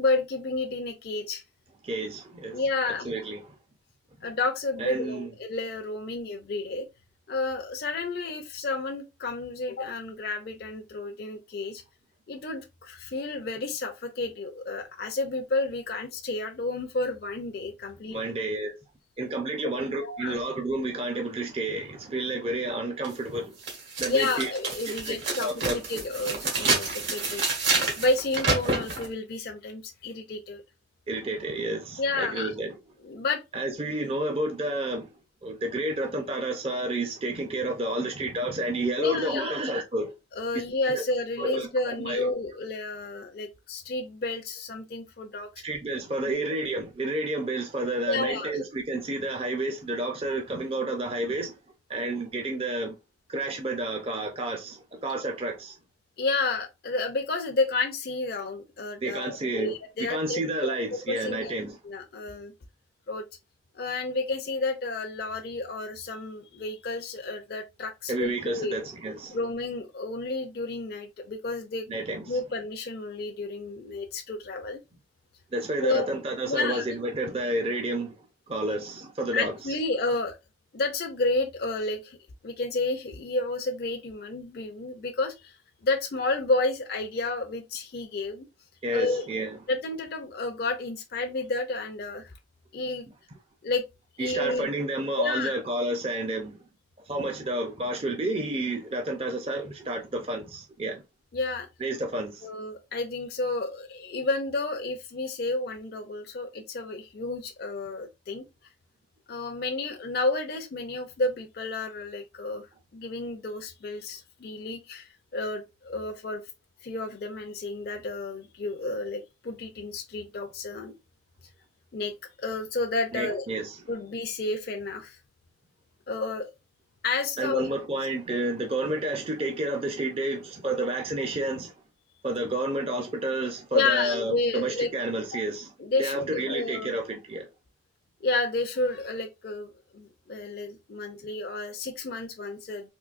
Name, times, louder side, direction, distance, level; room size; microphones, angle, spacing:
voice 1, 0.0-1.4 2.5-3.1 4.2-6.9 7.3-11.8 12.3-18.2 19.7-20.4 24.1-27.5 27.9-30.6 32.0-32.5 33.0-33.4 39.0-39.5 40.3-45.5 46.3-46.4 48.1-48.5 56.2-60.8 61.1-61.5 61.8-62.5 63.1-63.2 63.7-68.7 69.3-71.9 72.3-74.8 75.8-76.1 76.5-76.9 79.3-80.4 80.7-82.2 82.4-85.5 85.8-88.4 88.9-89.3 89.7-92.3 92.7-93.1 93.6-93.8 94.2-94.7 95.2-95.6 101.3-101.7 102.4-108.4 109.3-112.7 112.9-116.4 116.8-120.9 121.9-122.1 122.4-123.5 123.9-125.2 126.1-126.5 127.0-127.6 133.7-134.9 135.3-135.4 135.8-136.9 138.2-142.9, left 3 dB, 50° left, 0.4 m, -31 dB
voice 2, 1.8-3.4 4.8-5.3 18.1-18.7 19.2-23.5 24.0-24.5 24.9-26.0 31.1-32.7 33.5-35.1 35.4-40.1 40.9-41.0 41.4-42.3 45.6-51.5 51.9-52.9 53.3-55.8 59.0-59.7 60.1-61.8 68.1-69.4 71.9-72.4 75.5-78.1 78.5-79.5 88.8-89.5 94.2-96.6 97.1-101.0 101.8-102.5 123.1-123.8 127.4-131.7 132.2-135.7 136.0-137.5, right 1 dB, 30° right, 0.4 m, -30 dB
sound 1, 23.0-23.1 23.6-29.1, right 3 dB, 70° right, 1.4 m, -28 dB
3.7 x 2.6 x 2.4 m
head